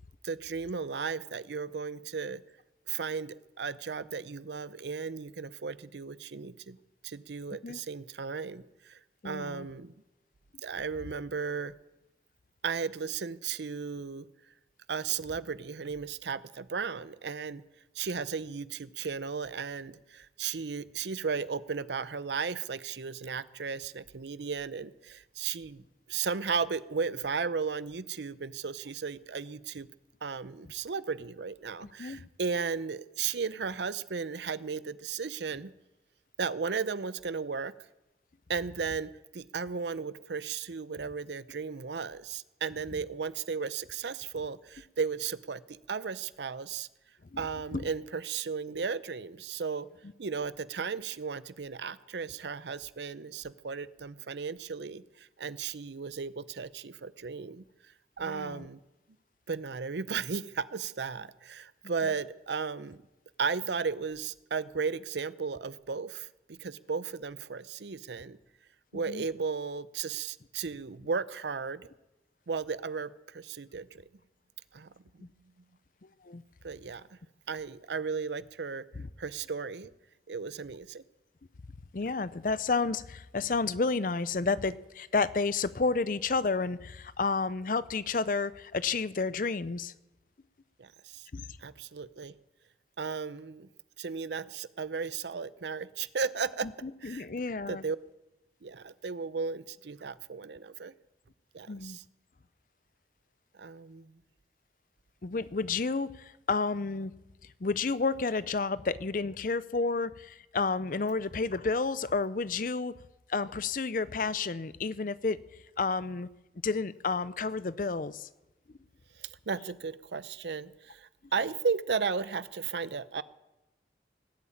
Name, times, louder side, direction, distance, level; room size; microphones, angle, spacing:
voice 1, 0.2-2.4 2.9-6.8 7.0-9.9 10.6-11.7 12.6-14.3 14.9-17.6 17.9-29.9 30.2-35.7 36.4-37.7 38.5-46.9 47.4-49.9 50.2-58.8 59.5-63.0 63.4-68.4 68.9-71.9 72.5-74.0 74.7-75.6 76.6-77.2 77.5-78.9 79.2-79.9 80.3-81.0 90.8-91.3 91.6-92.4 93.0-93.7 94.0-96.7 97.0-97.3 97.6-98.0 98.6-100.9 101.5-102.0 103.6-104.1 119.2-123.2, right 5 dB, 80° right, 0.6 m, -35 dB
voice 2, 9.2-9.7 32.0-32.2 47.3-47.4 47.7-47.8 58.2-58.7 69.1-69.2 75.2-75.3 76.2-76.4 81.9-89.9 91.3-91.4 96.6-97.8 101.7-102.0 105.2-107.1 107.6-112.9 113.3-115.4 115.8-116.3 116.6-118.3, left 4 dB, 50° left, 0.5 m, -31 dB
19.0 x 8.3 x 8.8 m
head